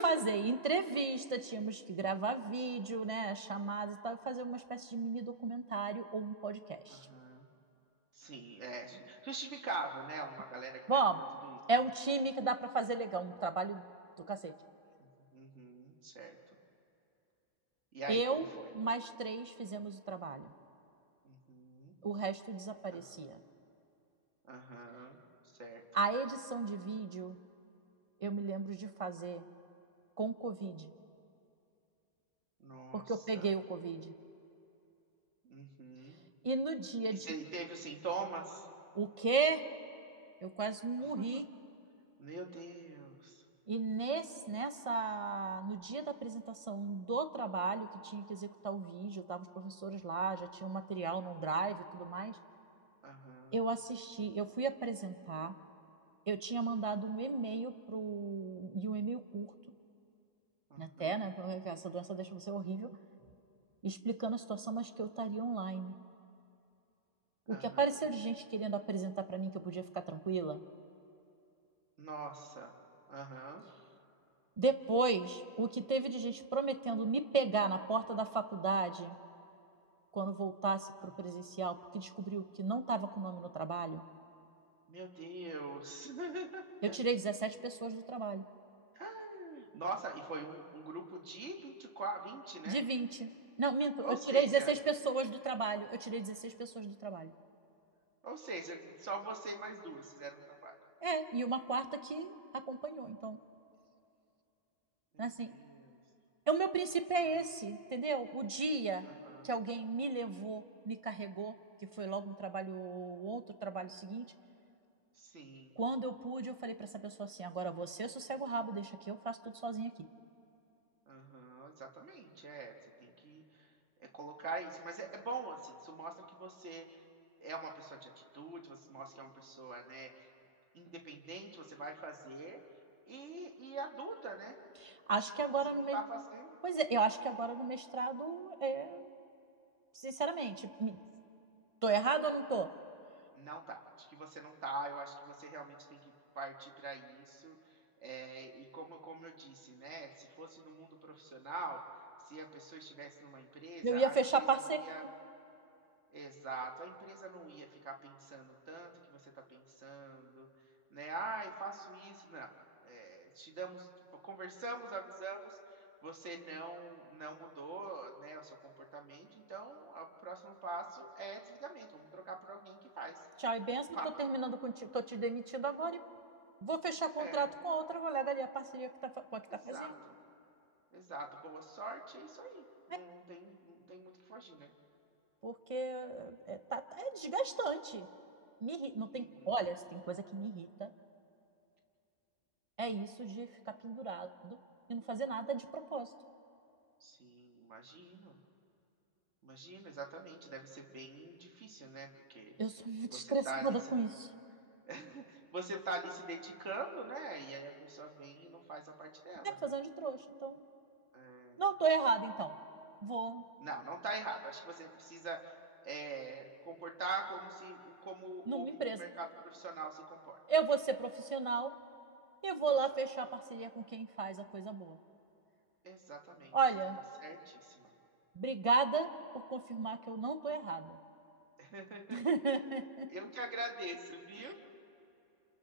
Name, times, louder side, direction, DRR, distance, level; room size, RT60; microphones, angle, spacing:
voice 1, 0.0-7.1 10.9-11.2 11.7-13.8 14.3-14.5 18.1-18.5 18.7-20.5 22.0-23.4 25.9-27.4 28.2-29.5 30.2-30.9 32.9-34.1 36.4-37.3 38.9-39.7 40.4-41.5 43.7-52.4 53.5-55.5 56.3-59.5 60.8-62.9 63.8-66.0 67.5-70.6 74.6-79.2 80.1-84.0 86.8-88.4 92.7-93.3 93.6-97.3 101.0-103.4 105.2-105.5 106.5-109.1 109.4-111.6 112.0-114.3 115.8-120.0 134.8-136.0 136.6-139.1 139.9-141.0 141.8-142.7 153.8-154.8 173.4-176.0 176.6-180.0 185.4-188.1 188.6-190.9 192.8-194.6 194.9-196.1 202.6-204.3 209.4-210.6 211.6-212.6 213.0-213.4 218.5-219.0 220.5-221.8 222.4-225.0 226.5-227.0 228.4-229.1 229.5-231.0 232.1-233.1 234.4-234.5, right 4 dB, 40° right, 10 dB, 0.5 m, -35 dB
voice 2, 6.9-7.5 8.1-11.0 11.4-11.6 15.0-16.4 17.9-18.6 21.2-21.9 22.9-23.1 24.5-25.2 25.6-25.8 32.6-33.1 33.3-33.5 35.4-36.2 37.1-38.7 41.2-41.4 42.2-43.4 53.0-53.6 60.7-61.3 67.5-68.0 72.0-72.7 73.1-73.6 84.9-87.0 88.9-92.8 94.0-94.7 98.2-100.7 105.1-106.0 109.1-109.5 115.2-115.8 121.1-123.4 124.0-126.9 127.4-130.1 130.7-132.6 133.1-134.6 135.7-136.6 143.3-147.6 148.0-151.8 152.3-154.2 154.6-155.0 156.1-160.5 160.9-162.5 162.8-163.9 164.2-173.2 174.0-174.1 177.2-177.5 179.5-180.2 180.9-184.7 189.1-189.5 197.0-198.4 199.4-202.1 202.3-202.5 203.1-203.8 204.9-209.5 211.1-211.6 213.6-215.5 215.8-220.4 225.8-226.6 227.2-227.9 231.6-232.2 233.1-234.5, right 3 dB, 90° right, 2 dB, 1.7 m, -44 dB
30.0 x 28.5 x 3.8 m, 2.7 s
omnidirectional pair, 1.2 m